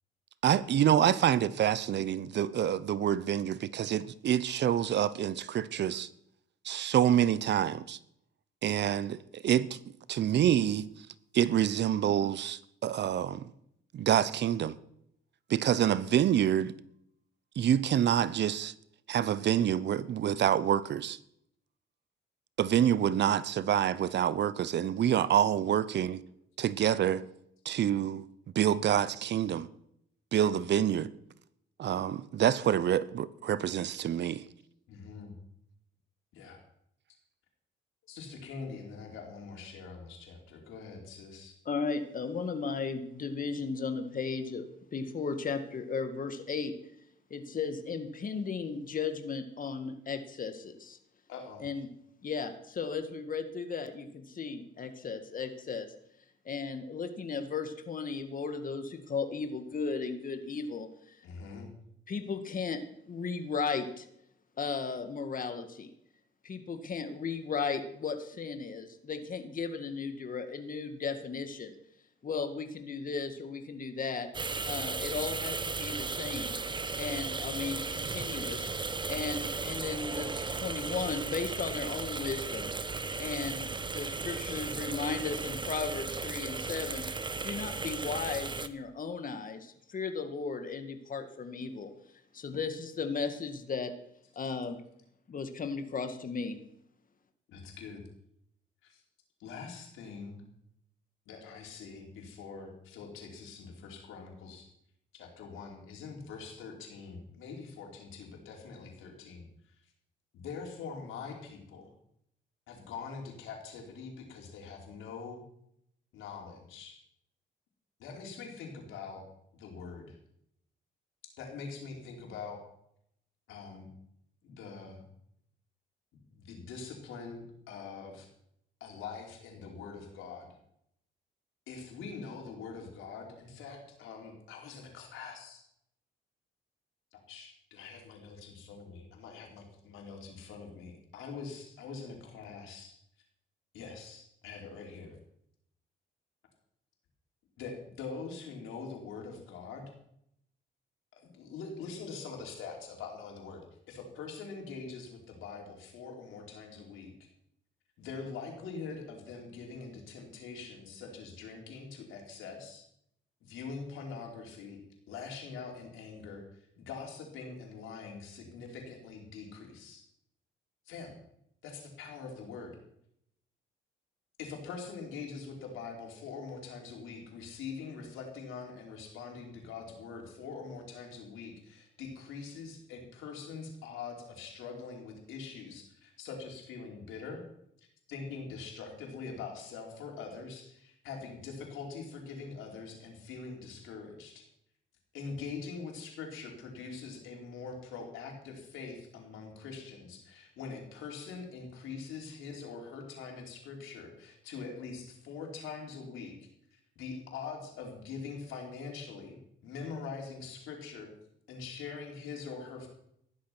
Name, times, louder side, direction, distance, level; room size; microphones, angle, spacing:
voice 1, 0.4-6.1 6.7-8.0 8.6-9.8 10.1-10.9 11.3-13.4 13.9-14.8 15.5-16.7 17.6-18.7 19.1-21.2 22.6-26.2 26.6-27.2 27.6-28.2 28.5-29.7 30.3-31.1 31.8-34.4, right 10 dB, 60° right, 0.8 m, -27 dB
voice 2, 34.9-35.3 36.3-36.6 38.1-41.6 51.3-51.6 61.2-61.7 97.5-98.0 98.9-99.0 99.4-100.4 101.3-104.7 105.1-109.5 110.3-111.9 112.7-115.4 116.1-117.0 118.0-119.2 119.5-120.2 121.4-122.7 123.5-123.9 124.4-125.0 126.3-128.3 128.8-130.5 131.7-135.6 137.1-143.0 143.7-145.1 147.6-149.9 151.2-153.6 153.9-157.1 158.0-162.8 163.4-164.8 165.1-166.4 166.8-170.0 170.9-171.1 171.6-172.8 174.4-187.4 188.1-194.4 195.1-209.4 209.6-211.1 211.5-212.9, left 5 dB, 90° left, 4.6 m, -44 dB
voice 3, 41.7-44.6 44.9-46.8 47.3-51.0 51.6-51.9 52.2-55.9 56.5-61.2 62.1-64.1 64.6-65.9 66.4-71.8 72.2-74.3 74.6-76.6 77.0-78.7 79.1-82.7 83.2-91.9 92.3-93.9 94.4-94.8 95.3-96.6, left 5 dB, 45° left, 2.0 m, -35 dB
sound 1, 74.3-88.7, right 4 dB, 25° right, 1.0 m, -36 dB
15.5 x 11.5 x 6.1 m
cardioid pair, 90°, 20 cm